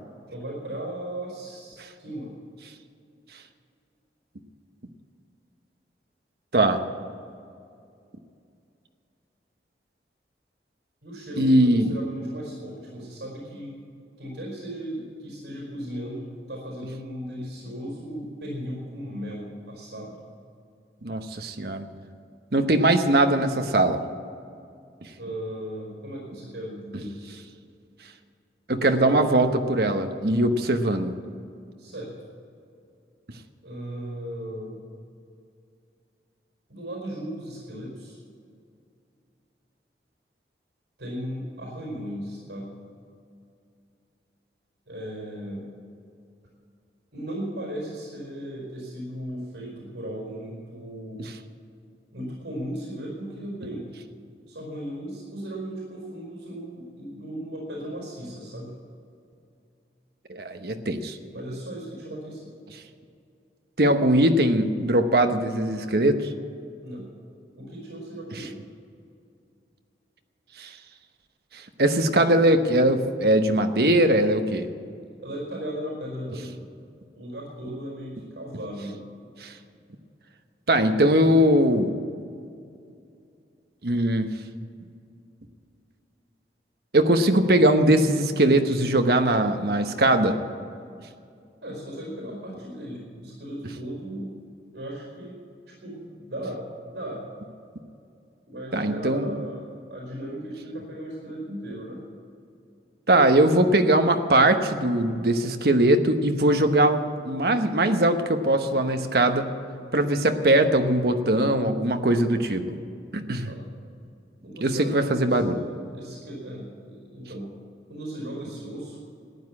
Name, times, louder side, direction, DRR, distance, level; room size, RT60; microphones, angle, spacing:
voice 1, 0.3-2.4 11.0-13.8 14.2-20.2 25.2-27.4 28.8-29.3 31.8-32.1 33.6-34.8 36.7-38.2 41.0-42.7 44.8-45.7 47.1-51.2 52.1-53.9 54.4-58.7 61.3-62.5 66.8-67.1 67.5-68.6 75.2-76.6 77.1-79.0 91.6-94.3 94.7-95.4 95.8-97.2 98.5-102.0 113.4-113.6 114.4-117.5 117.9-119.0, right 1 dB, 85° right, -1 dB, 4.9 m, -36 dB
voice 2, 11.4-11.9 21.0-21.9 22.5-24.0 28.7-31.1 60.3-61.2 63.8-66.3 70.6-70.7 71.8-74.7 79.4-79.5 80.7-81.9 83.8-84.3 86.9-90.4 98.7-99.4 103.1-109.5 109.9-112.8 113.1-113.5 114.6-115.6, right 1 dB, 60° right, 7 dB, 1.0 m, -21 dB
14.5 x 9.8 x 8.4 m, 2.4 s
head